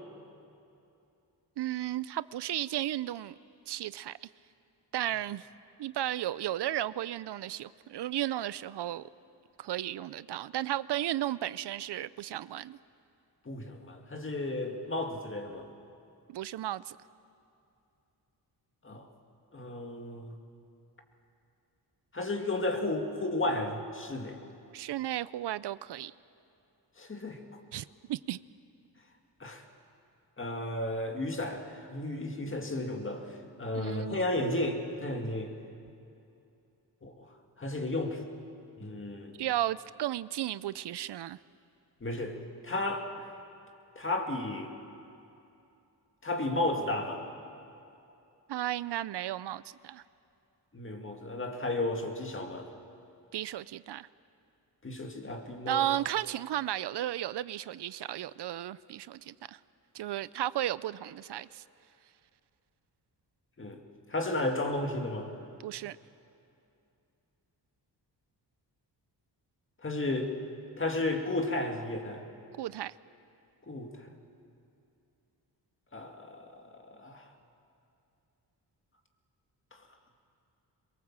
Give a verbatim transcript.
嗯，它不是一件运动器材，但一般有有的人会运动的喜运动的时候可以用得到，但它跟运动本身是不相关的。不相关。它是帽子之类的吗？不是帽子。啊，嗯，它是用在户户外还是室内？室内户外都可以。室内。呃，雨伞，雨雨伞室内用不到。呃，太阳眼镜，太阳眼镜，哦，它是一个用品。嗯，需要更进一步提示吗？没事，它它比它比帽子大吗？它应该没有帽子大。没有帽子大，那它有手机小吗？比手机大。比手机大，比帽子。嗯，看情况吧，有的有的比手机小，有的比手机大，就是它会有不同的 size。嗯，它是拿来装东西的吗？不是。它是它是固态还是液态？固态。固态。呃，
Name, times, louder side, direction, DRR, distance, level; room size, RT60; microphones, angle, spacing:
voice 1, 1.6-3.4 3.7-4.3 4.9-5.5 5.8-9.0 9.6-12.8 16.3-17.0 24.7-26.1 27.7-28.4 33.7-34.2 39.4-41.4 48.5-50.0 53.3-54.1 55.7-59.6 59.9-61.6 65.6-66.0 72.6-72.9, right 13 dB, 70° right, 18 dB, 0.5 m, -34 dB
voice 2, 13.5-15.7 18.8-19.1 19.5-20.4 22.1-24.4 27.0-27.4 29.4-29.6 30.4-33.3 33.6-35.5 37.0-37.1 37.6-38.2 38.8-39.3 42.0-42.4 42.6-43.0 44.0-44.7 46.2-47.2 50.7-52.7 54.8-55.9 63.6-63.8 64.1-65.3 69.8-70.3 70.8-72.2 73.7-73.9 75.9-77.3, left 2 dB, 30° left, 3 dB, 2.1 m, -33 dB
22.5 x 22.5 x 7.4 m, 2.7 s
wide cardioid pair, 125°, 42 cm